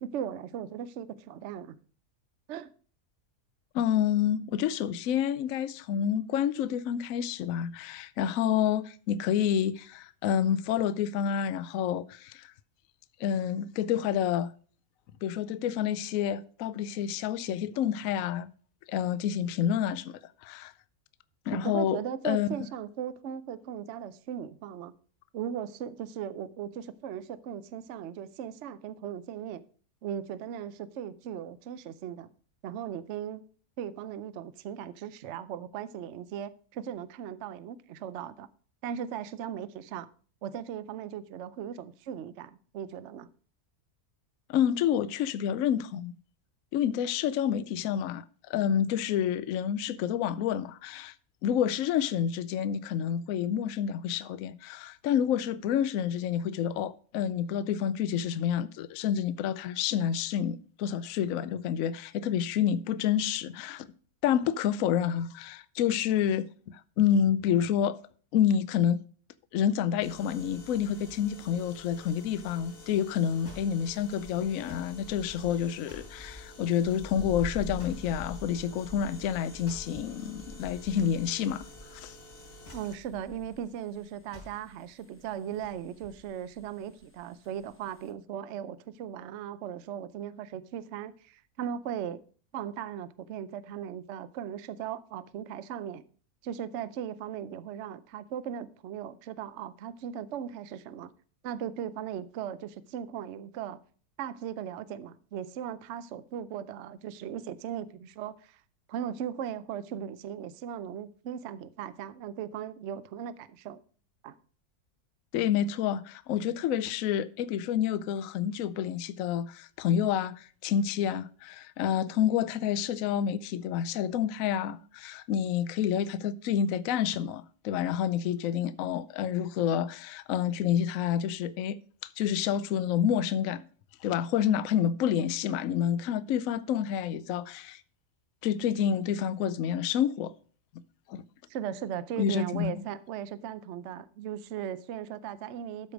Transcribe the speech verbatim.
这对我来说，我觉得是一个挑战了。嗯，我觉得首先应该从关注对方开始吧，然后你可以嗯 follow 对方啊，然后嗯跟对话的，比如说对对方的一些发布的一些消息啊、一些动态啊，嗯进行评论啊什么的。然你不会觉后得在线嗯，上沟通会更加的虚拟化吗？如果是，就是我我就是个人是更倾向于就线下跟朋友见面，你觉得那是最具有真实性的，然后你跟对方的那种情感支持啊，或者说关系连接是最能看得到也能感受到的。但是在社交媒体上，我在这一方面就觉得会有一种距离感，你觉得呢？嗯，这个我确实比较认同，因为你在社交媒体上嘛，嗯，就是人是隔着网络的嘛。如果是认识人之间，你可能会陌生感会少一点，但如果是不认识人之间，你会觉得哦，嗯，你不知道对方具体是什么样子，甚至你不知道他是男是女，多少岁，对吧？就感觉哎特别虚拟不真实。但不可否认哈，就是嗯，比如说你可能人长大以后嘛，你不一定会跟亲戚朋友处在同一个地方，就有可能哎你们相隔比较远啊，那这个时候就是我觉得都是通过社交媒体啊或者一些沟通软件来进行来进行联系嘛。嗯，是的，因为毕竟就是大家还是比较依赖于就是社交媒体的，所以的话，比如说，哎，我出去玩啊，或者说我今天和谁聚餐，他们会放大量的图片在他们的个人社交啊平台上面，就是在这一方面也会让他周边的朋友知道哦，他最近的动态是什么，那对对方的一个就是近况有一个大致的一个了解嘛，也希望他所度过的就是一些经历，比如说。朋友聚会或者去旅行，也希望能分享给大家，让对方也有同样的感受啊。对，没错，我觉得特别是，哎，比如说你有个很久不联系的朋友啊、亲戚啊，呃，通过他在社交媒体，对吧，晒的动态啊，你可以了解他他最近在干什么，对吧？然后你可以决定哦，呃，如何，嗯、去联系他呀，就是哎，就是消除那种陌生感，对吧？或者是哪怕你们不联系嘛，你们看到对方的动态呀，也知道最最近对方过得怎么样的生活，是的，是的，这一点我也我觉得这挺好。赞，我也是赞同的。就是虽然说大家因为毕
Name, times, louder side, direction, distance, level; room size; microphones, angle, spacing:
voice 1, 0.0-1.8 2.5-2.7 21.5-24.9 25.3-29.6 30.0-32.3 32.6-33.4 33.8-38.5 38.8-40.1 40.4-43.3 82.7-92.2 92.5-96.0 96.4-101.1 101.4-103.8 104.2-108.6 108.9-113.8 114.2-114.3 141.5-145.9, right 9 dB, 65° right, 0.8 m, -38 dB
voice 2, 3.7-12.5 13.2-14.5 15.2-18.5 18.9-20.7 21.5-22.0 22.2-22.5 44.5-46.1 46.7-51.1 51.4-63.9 64.2-68.0 68.3-69.0 69.5-81.6 81.9-82.2 115.3-131.8 132.0-133.6 134.0-137.8 138.4-140.3 140.7-140.8 141.1-141.2 142.2-142.8, left 9 dB, 70° left, 0.9 m, -28 dB
sound 1, 70.0-83.0, left 1 dB, 45° left, 1.1 m, -50 dB
sound 2, 70.7-88.1, left 1 dB, 10° left, 0.8 m, -48 dB
sound 3, 73.4-75.0 75.8-76.2 77.8-78.2 79.6-80.0 80.9-81.7 82.0-82.3 82.6-83.0 84.3-84.7, left 2 dB, 90° left, 4.1 m, -50 dB
13.0 x 4.8 x 5.0 m
omnidirectional pair, 1.6 m